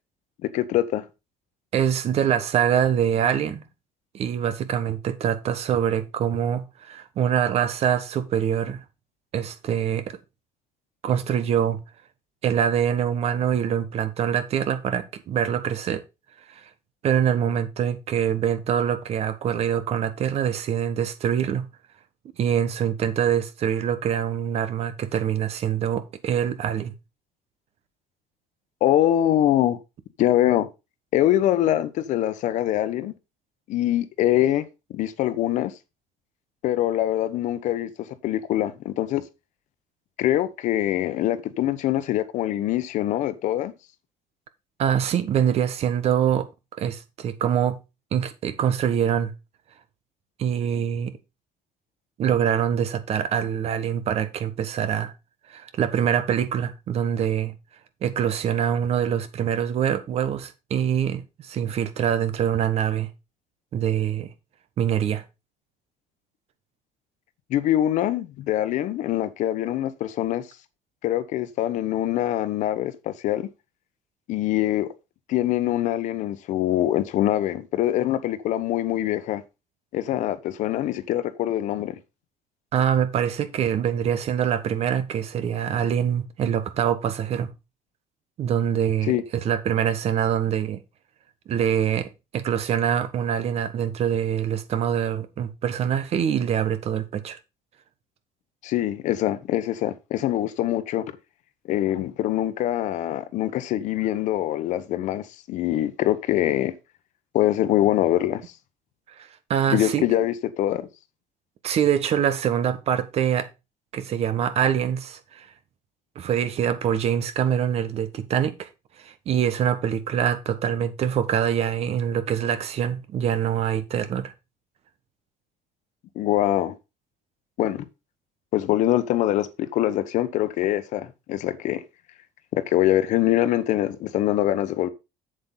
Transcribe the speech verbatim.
¿De qué trata? Es de la saga de Alien y básicamente trata sobre cómo una raza superior este, construyó el A D N humano y lo implantó en la Tierra para que- verlo crecer. Pero en el momento en que ven todo lo que ha ocurrido con la Tierra, deciden destruirlo. Y en su intento de destruirlo, crean un arma que termina siendo el alien. Oh, ya veo. He oído hablar antes de la saga de Alien y he visto algunas, pero la verdad nunca he visto esa película. Entonces, creo que la que tú mencionas sería como el inicio, ¿no? De todas. Ah, sí, vendría siendo este cómo ing- eh, construyeron y lograron desatar al alien para que empezara la primera película, donde eclosiona uno de los primeros hue- huevos y se infiltra dentro de una nave de minería. Yo vi una de Alien en la que habían unas personas, creo que estaban en una nave espacial y eh, tienen un alien en su, en su nave, pero era una película muy, muy vieja. ¿Esa te suena? Ni siquiera recuerdo el nombre. Ah, me parece que vendría siendo la primera, que sería Alien, el octavo pasajero, donde Sí, es la primera escena donde le eclosiona un alien a- dentro del estómago de un personaje y le abre todo el pecho. sí, esa, es esa. Esa me gustó mucho, eh, pero nunca, nunca seguí viendo las demás y creo que puede ser muy bueno verlas. Ah, ¿Dirías que sí, ya viste todas? sí, de hecho la segunda parte que se llama Aliens fue dirigida por James Cameron, el de Titanic, y es una película totalmente enfocada ya en lo que es la acción, ya no hay terror. Wow. Bueno, pues volviendo al tema de las películas de acción, creo que esa es la que, la que voy a ver. Genuinamente me me están dando ganas de volver.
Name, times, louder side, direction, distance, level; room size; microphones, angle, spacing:
voice 1, 0.4-1.0 28.8-29.8 30.2-30.7 31.1-33.1 33.7-34.6 34.9-35.7 36.6-37.9 38.2-39.2 40.2-43.7 67.5-70.4 71.0-73.5 74.3-74.9 75.3-79.4 79.9-82.0 89.1-89.2 98.6-101.0 101.7-106.7 107.3-108.4 109.7-110.9 126.1-126.8 127.6-127.8 128.5-131.8 132.5-134.9, left 13 dB, 65° left, 1.1 m, -24 dB
voice 2, 1.7-3.6 4.1-8.8 9.3-10.2 11.0-11.8 12.4-16.0 16.5-16.7 17.0-21.7 22.4-26.9 44.8-46.5 46.8-47.8 48.1-49.3 50.4-51.2 52.2-55.1 55.5-57.5 58.0-63.1 63.7-64.3 64.8-65.2 82.7-87.5 88.4-90.8 91.5-97.4 109.2-110.0 111.6-113.5 113.9-115.5 116.1-118.7 119.0-124.3, right 9 dB, 50° right, 1.3 m, -24 dB
7.8 x 7.8 x 3.9 m
cardioid pair, 135°, 14 cm